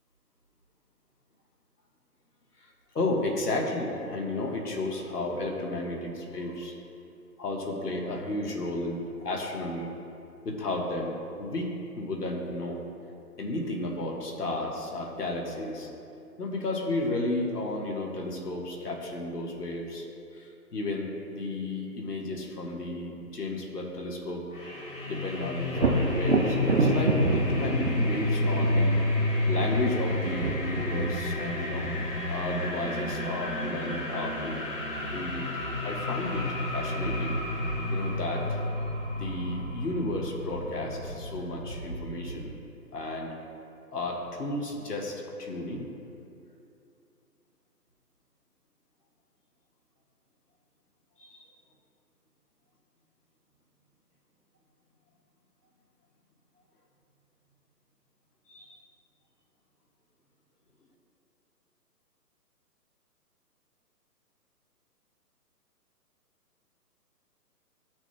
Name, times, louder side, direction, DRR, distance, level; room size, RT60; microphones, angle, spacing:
voice 1, 2.9-6.7 7.4-9.9 10.4-11.1 11.4-11.7 12.0-12.8 13.4-15.9 16.4-20.1 20.3-24.4 25.0-29.0 29.5-31.9 32.3-34.6 35.0-35.5 35.8-36.4 36.7-37.4 37.9-38.6 39.1-42.5 42.9-43.3 43.9-45.9 51.2-51.4 58.5-58.8, left 2 dB, 70° left, -1 dB, 1.7 m, -33 dB
sound 1, 24.5-42.5, left 1 dB, 55° left, 1.7 m, -31 dB
Thunder, 25.7-33.4 37.0-37.1 37.6-38.5, right 3 dB, 45° right, 0.7 m, -29 dB
15.0 x 6.1 x 2.4 m, 2.6 s
figure-of-eight pair, 140°, 49 cm